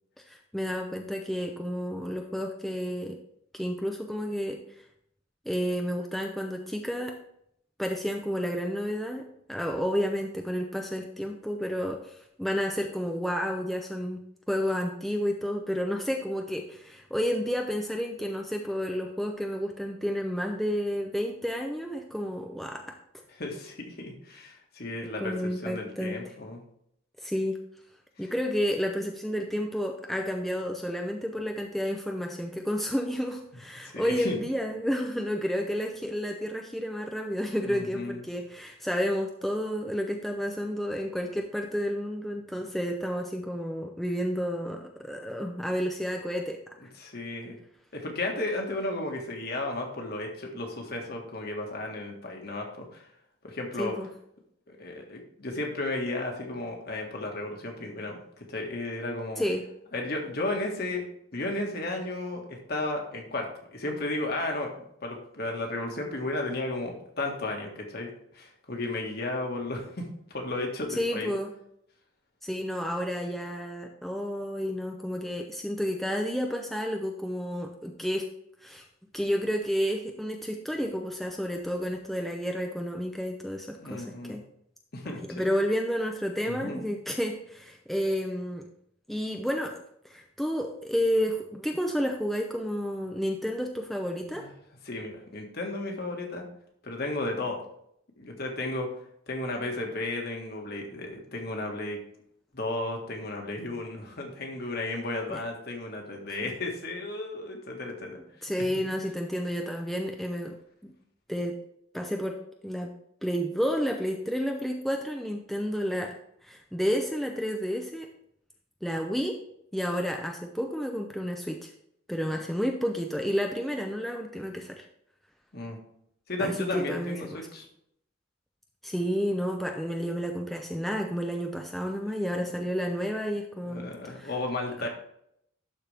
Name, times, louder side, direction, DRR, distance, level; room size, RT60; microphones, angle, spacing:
voice 1, 0.2-3.2 3.5-4.6 5.5-7.1 7.8-14.2 14.5-22.8 25.2-26.1 27.2-27.6 28.2-46.6 53.8-54.1 59.4-59.6 70.9-71.5 72.4-78.3 78.6-78.8 79.1-84.4 85.3-88.6 89.1-94.4 105.3-105.4 106.4-106.5 108.4-110.6 110.8-110.9 111.3-111.6 111.9-112.9 113.2-116.1 116.4-118.1 118.8-119.4 119.7-121.7 122.1-124.9 126.4-127.4 128.8-134.3 134.8-134.9, equal, ahead, 1 dB, 0.6 m, -31 dB
voice 2, 23.4-26.6 28.2-28.3 33.8-34.3 37.6-38.2 45.5-45.6 47.0-47.6 47.9-53.1 53.4-54.0 54.7-59.4 59.9-61.0 61.3-63.5 63.7-68.1 68.3-70.0 70.3-71.3 83.8-84.4 84.9-85.5 86.5-86.8 94.3-94.5 94.8-96.4 96.8-97.6 98.2-98.9 99.3-102.0 102.5-108.2 109.0-109.1 125.5-125.8 126.3-127.6 133.6-134.9, left 2 dB, 50° left, 1 dB, 1.6 m, -34 dB
11.5 x 4.4 x 3.4 m, 0.72 s
head